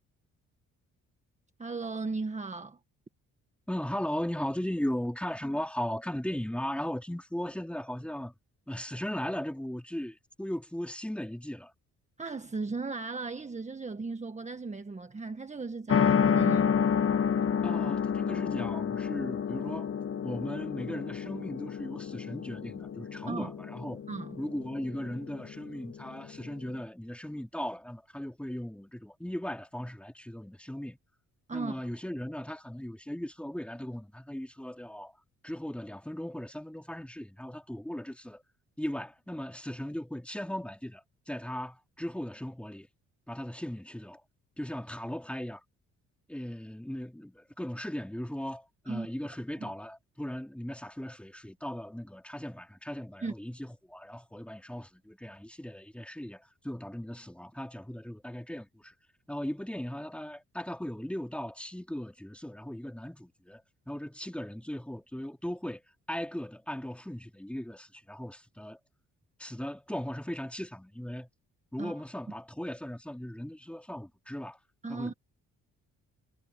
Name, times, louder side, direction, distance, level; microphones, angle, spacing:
voice 1, 1.6-2.8 12.2-16.7 23.3-23.5 24.1-24.4 31.5-31.8 48.8-49.1 49.6-49.7 53.2-53.3 71.8-71.9 74.8-75.1, right 3 dB, 25° right, 1.7 m, -36 dB
voice 2, 3.7-8.3 8.7-11.7 17.6-19.9 20.2-24.0 24.4-31.0 31.5-35.1 35.4-38.4 38.8-42.9 43.3-44.2 44.6-45.6 46.3-58.9 59.3-63.6 63.9-65.8 66.1-68.8 69.4-71.3 71.7-74.6 74.9-75.1, left 1 dB, 5° left, 3.5 m, -37 dB
sound 1, 15.9-26.7, left 7 dB, 45° left, 1.4 m, -30 dB
cardioid pair, 90°, 30 cm